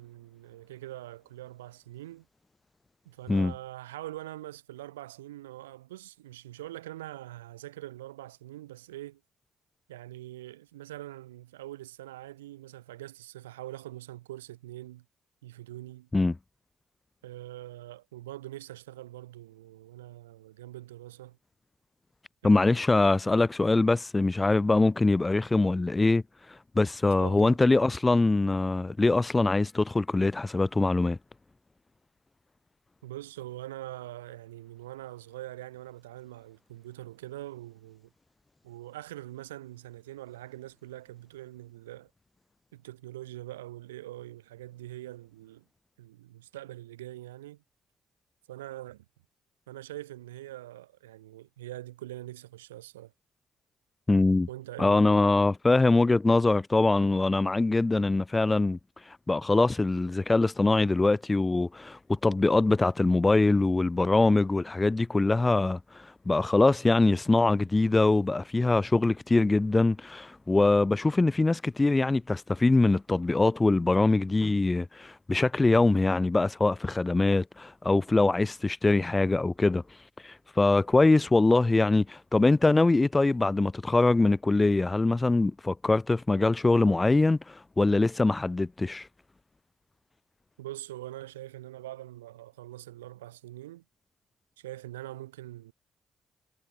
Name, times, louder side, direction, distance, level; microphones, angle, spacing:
voice 1, 0.0-2.3 3.1-9.2 9.9-15.0 15.4-16.1 17.2-21.4 22.4-22.9 27.2-27.8 33.0-38.1 38.6-42.1 42.7-45.6 46.0-47.6 48.5-49.0 49.7-53.1 54.5-55.1 90.6-93.8 94.6-95.7, right 15 dB, 80° right, 2.4 m, -43 dB
voice 2, 22.4-26.2 26.8-31.2 54.1-54.5 54.8-58.8 59.3-79.8 80.2-89.1, left 2 dB, 20° left, 0.9 m, -23 dB
figure-of-eight pair, 45°, 0 cm